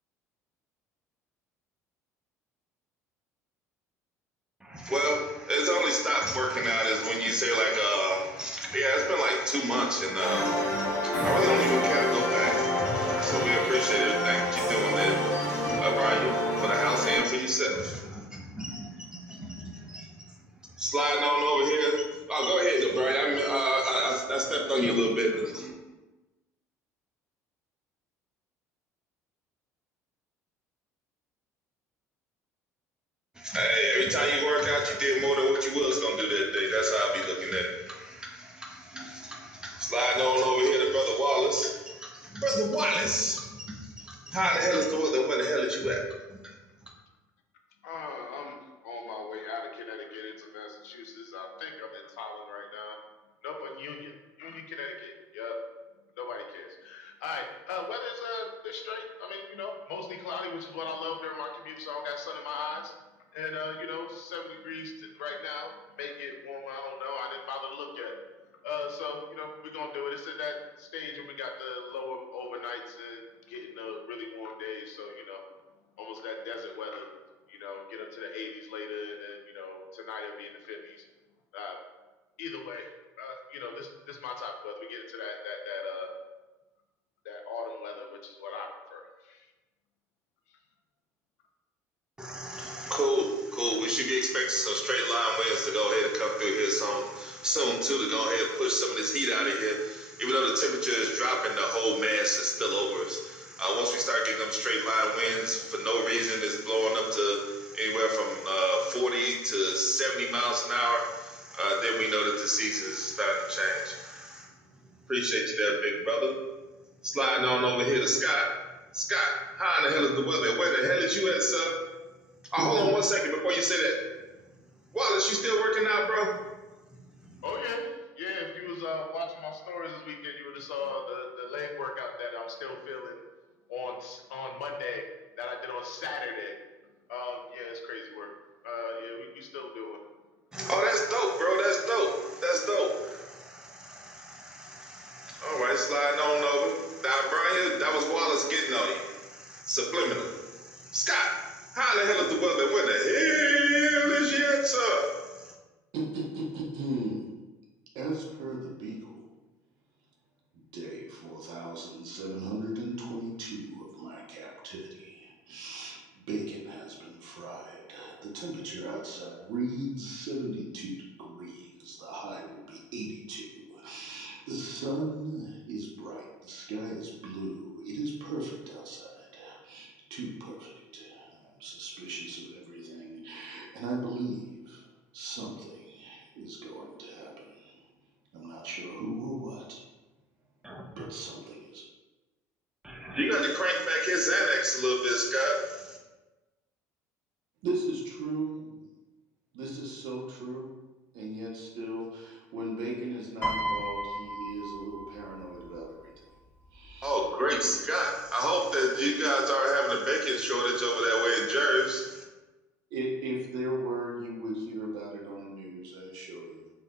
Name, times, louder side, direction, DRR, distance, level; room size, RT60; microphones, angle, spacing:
voice 1, 4.6-20.1 20.8-25.7 33.4-46.0 46.3-46.4 92.2-114.5 115.1-116.3 117.0-118.5 118.9-121.7 122.5-123.9 124.9-126.3 140.5-155.1 155.4-155.5 190.6-191.1 192.8-196.0 207.0-212.2, right 1 dB, 10° right, -1 dB, 0.7 m, -28 dB
sound 1, 10.2-17.2, left 1 dB, 90° left, 0.9 m, -28 dB
voice 2, 47.8-53.0 53.4-55.6 56.2-62.9 63.3-68.1 68.6-75.4 76.0-77.1 77.5-81.1 81.5-81.8 82.4-86.1 87.2-89.5 127.4-133.2 133.7-135.0 135.4-136.6 137.1-138.3 138.6-140.0, left 5 dB, 75° left, 4 dB, 0.4 m, -38 dB
voice 3, 155.9-157.2 157.9-159.2 160.7-184.9 185.1-187.9 188.3-189.8 191.0-191.8 193.3-193.6 197.6-198.8 199.5-200.7 201.1-206.1 206.7-207.3 207.6-207.7 212.9-216.7, right 2 dB, 60° right, -1 dB, 0.6 m, -38 dB
Piano, 203.4-205.8 206.8-207.1, equal, 25° left, 1.3 m, -34 dB
3.3 x 2.7 x 2.4 m, 1.1 s
hypercardioid pair, 60°, 8 cm